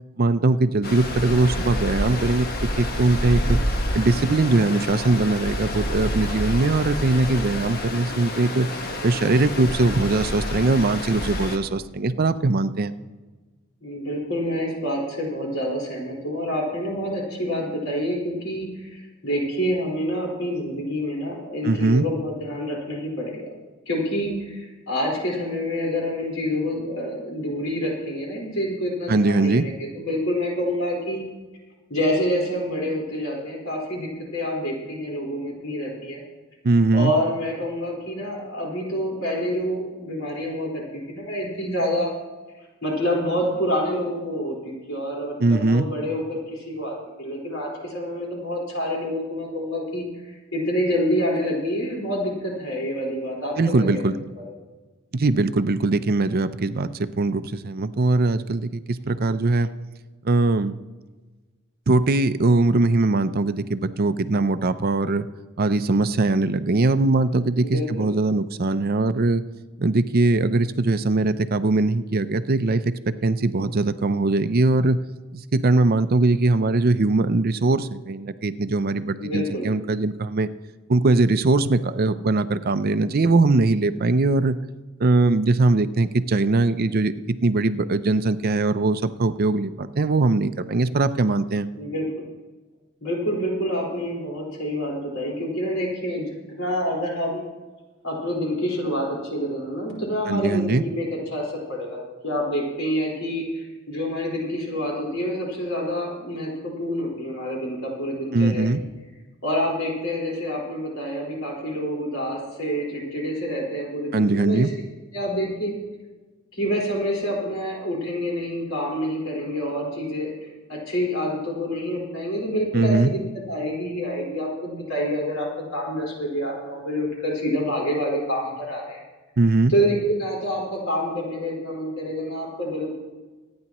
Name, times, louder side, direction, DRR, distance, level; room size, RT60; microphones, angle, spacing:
voice 1, 0.2-3.6 3.9-8.7 9.0-12.9 21.6-22.1 29.1-29.7 36.6-37.1 45.4-45.9 53.6-54.2 55.1-59.7 60.2-60.8 61.9-65.3 65.6-69.4 69.8-75.0 75.3-80.5 80.9-84.6 85.0-91.7 100.3-100.8 108.3-108.8 114.1-114.7 122.7-123.1 129.4-129.7, right 2 dB, 45° right, 12 dB, 0.5 m, -21 dB
Stream, 0.8-11.6, left 1 dB, 45° left, 1.5 m, -28 dB
voice 2, 13.8-23.5 23.9-31.2 31.9-36.2 36.9-42.1 42.8-54.0 67.6-68.1 79.2-79.7 91.7-92.2 93.0-97.4 98.0-108.7 109.4-114.7 115.1-115.7 116.5-123.2 123.5-129.0 129.7-133.0, equal, 70° left, -2 dB, 4.7 m, -27 dB
25.0 x 9.6 x 3.0 m, 1.2 s
head